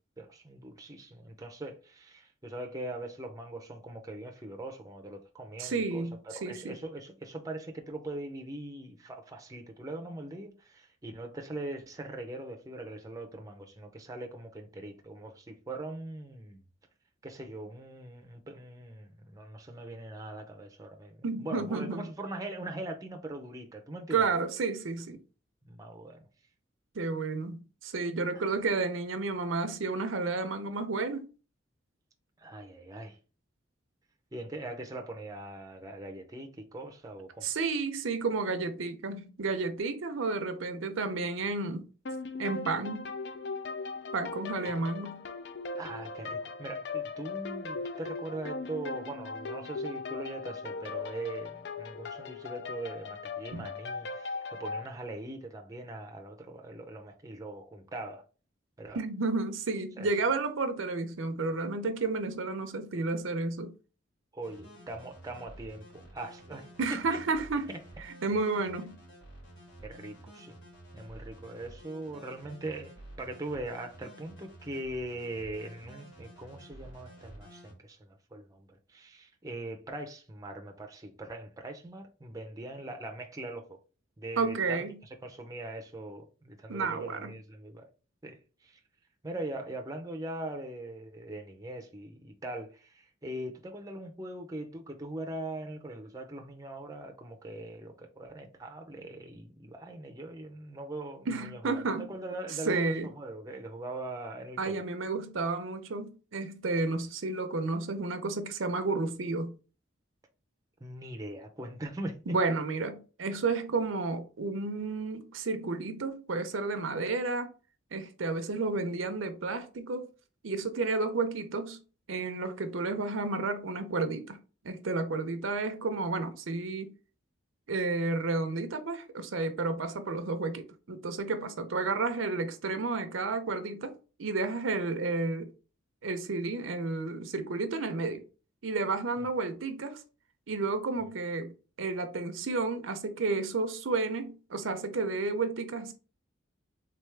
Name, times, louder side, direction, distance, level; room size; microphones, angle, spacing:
voice 1, 0.2-16.6 17.2-24.2 25.7-26.3 28.3-28.5 32.4-33.2 34.3-37.4 44.7-44.8 45.8-58.2 58.8-59.0 60.0-60.1 64.3-67.2 69.8-70.6 70.9-83.7 84.2-84.8 85.2-87.9 88.2-88.8 89.2-101.8 102.1-104.8 110.8-112.2, right 1 dB, 15° right, 0.5 m, -41 dB
voice 2, 5.6-6.8 21.2-22.0 24.1-25.2 26.9-31.3 37.4-41.9 42.4-43.1 44.1-45.2 53.5-53.7 58.9-63.7 66.8-67.7 68.2-69.0 84.4-84.9 86.7-87.4 101.3-102.1 102.7-103.1 104.6-109.6 112.3-117.5 117.9-120.1 120.4-121.8 122.1-126.9 127.7-133.9 134.2-135.5 136.0-138.2 138.6-140.0 140.5-145.9, right 3 dB, 85° right, 0.6 m, -31 dB
sound 1, 42.1-54.9, left 4 dB, 55° left, 0.4 m, -39 dB
sound 2, 64.4-77.7, right 1 dB, 70° left, 2.1 m, -51 dB
3.5 x 3.4 x 3.3 m
head